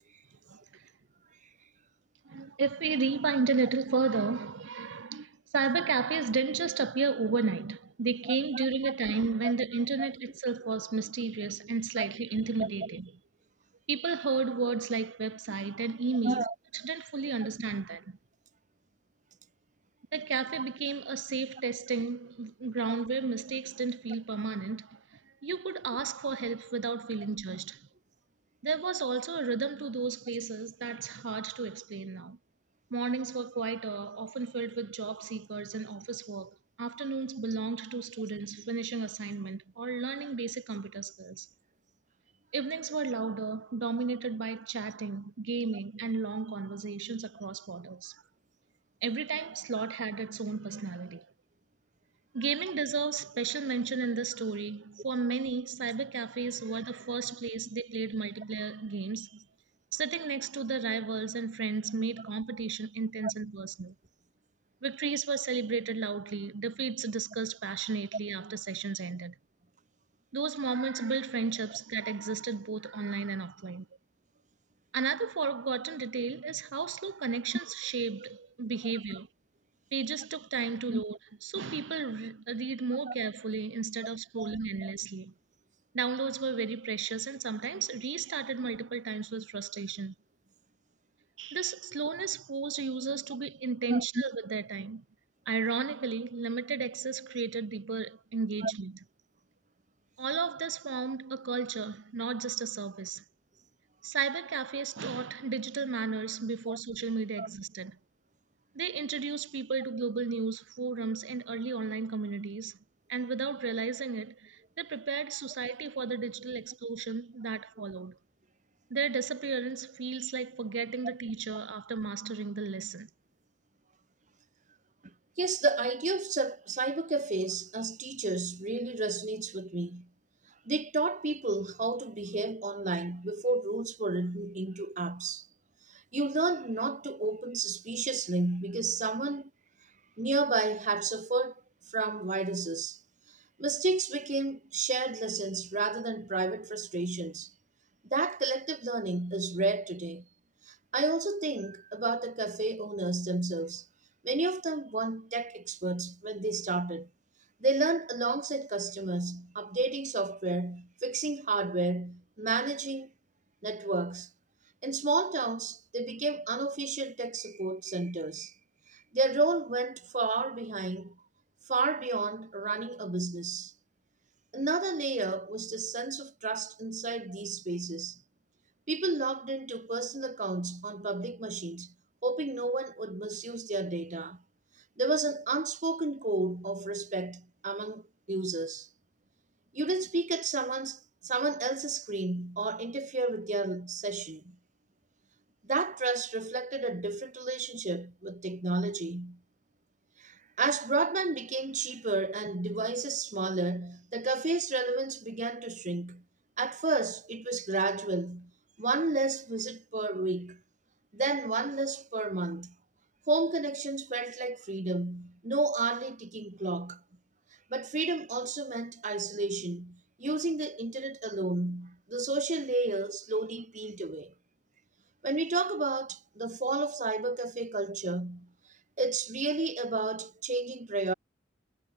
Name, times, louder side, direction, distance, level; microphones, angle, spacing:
voice 1, 2.3-13.1 13.9-16.4 16.7-18.2 20.1-27.9 28.6-32.4 32.9-41.5 42.5-48.2 49.0-51.3 52.3-59.4 59.9-63.9 64.8-69.3 70.3-73.9 74.9-79.3 79.9-85.3 85.9-90.1 91.4-95.0 95.5-98.9 100.2-103.2 104.0-108.0 108.7-112.8 113.1-118.2 118.9-123.1, right 5 dB, 90° right, 0.6 m, -33 dB
voice 2, 125.4-130.1 130.7-135.5 135.9-139.5 140.2-141.6 141.9-143.0 143.6-147.5 148.1-150.3 150.7-153.8 154.2-157.1 157.6-163.1 163.6-164.3 164.8-168.5 168.9-171.2 171.7-173.7 174.5-178.2 178.9-181.9 182.2-184.4 185.0-188.9 189.7-194.6 195.6-199.4 200.2-206.2 206.6-208.5 208.8-210.6 211.1-212.7 213.3-217.0 217.7-224.3 225.2-228.5 229.0-231.1, right 3 dB, 40° right, 1.4 m, -31 dB
head